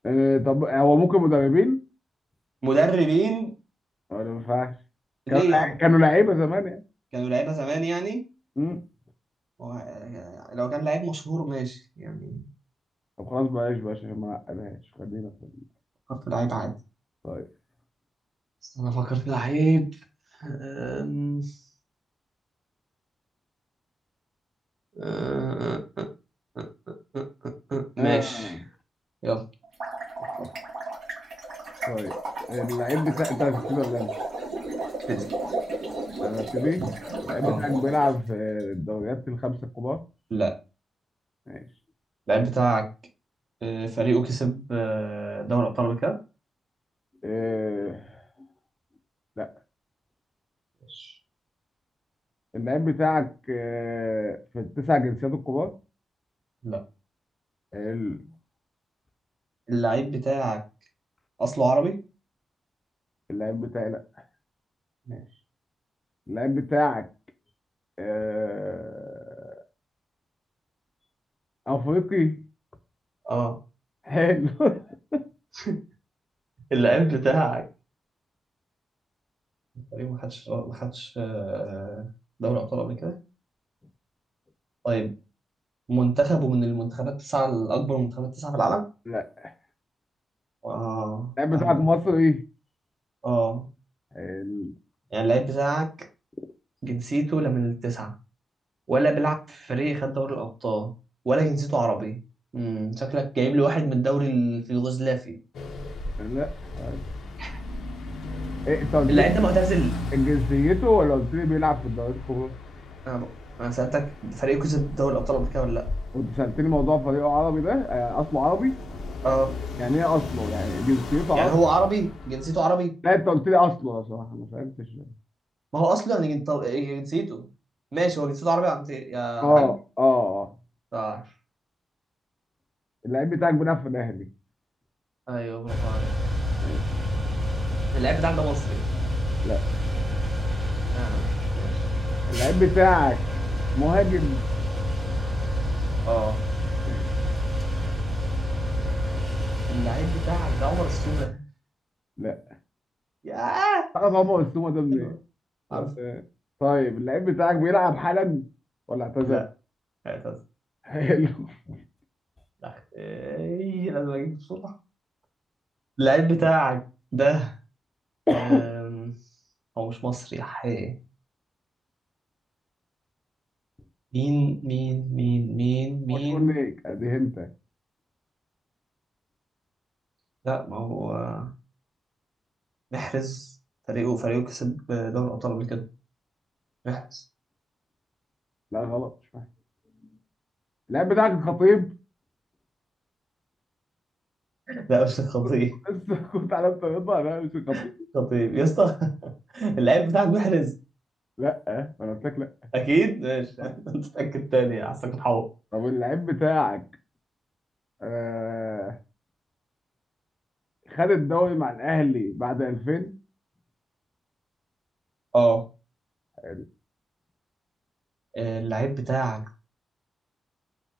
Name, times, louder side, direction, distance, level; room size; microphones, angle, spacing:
voice 1, 0.0-1.8 4.1-4.7 5.3-6.8 8.6-8.8 13.2-14.7 15.0-15.3 17.2-17.4 28.0-28.6 31.9-32.1 32.5-34.1 36.2-40.0 41.5-41.6 47.2-48.0 49.4-49.5 52.5-55.7 57.7-58.2 63.3-64.0 66.3-67.0 68.0-69.6 71.7-72.4 74.1-74.8 75.1-75.2 89.1-89.2 91.4-92.4 94.2-94.7 106.2-107.0 108.7-109.2 110.1-112.5 116.1-118.7 119.8-121.5 123.0-125.0 129.4-130.5 133.0-134.3 136.6-136.8 139.4-139.6 142.3-143.2 143.8-144.4 146.9-147.0 152.2-152.4 153.9-155.1 155.7-156.2 156.6-158.4 158.9-159.4 160.9-161.8 168.3-168.7 176.1-177.5 188.7-189.4 190.9-191.9 195.9-197.8 201.4-202.5 203.6-203.7 205.7-206.8 208.0-209.0 210.9-213.1 216.4-216.6, left 2 dB, 25° left, 0.4 m, -24 dB
voice 2, 2.6-3.5 5.3-5.7 7.1-8.3 9.6-12.5 16.3-16.7 18.8-19.9 20.4-21.5 25.0-26.1 26.6-26.7 27.1-28.5 29.2-29.4 30.4-30.5 35.1-35.3 36.8-36.9 37.4-37.6 40.3-40.6 42.3-42.9 43.6-46.2 50.9-51.1 56.6-56.8 59.7-60.6 61.4-62.0 65.1-65.2 73.2-73.6 75.5-75.8 76.7-77.6 79.9-82.1 82.4-83.2 84.8-85.1 85.9-88.9 90.6-91.8 93.2-93.7 95.1-95.9 96.8-98.1 98.9-100.9 101.3-102.2 102.5-105.4 107.4-107.6 109.1-109.9 113.1-113.3 113.6-115.8 119.2-119.5 121.3-122.9 125.7-127.5 127.9-129.7 130.9-131.2 135.3-136.1 137.9-138.9 140.9-141.2 141.5-141.8 146.0-146.4 149.7-151.4 153.2-153.9 154.9-155.1 155.7-155.9 159.2-159.4 160.0-160.4 162.6-164.7 166.0-166.8 167.1-167.5 168.3-169.1 169.8-170.9 174.1-176.5 180.4-181.5 182.9-183.5 183.9-185.8 186.8-187.2 194.7-195.7 197.7-197.9 198.1-200.7 202.7-205.4 215.3-215.7 218.3-219.4, right 3 dB, 50° right, 0.7 m, -25 dB
sound 1, 29.6-38.1, right 2 dB, 85° right, 0.9 m, -33 dB
sound 2, 105.5-122.6, left 3 dB, 85° left, 0.4 m, -33 dB
sound 3, 135.7-151.2, left 1 dB, 30° right, 1.5 m, -27 dB
3.9 x 2.0 x 2.7 m
cardioid pair, 75°, 0 cm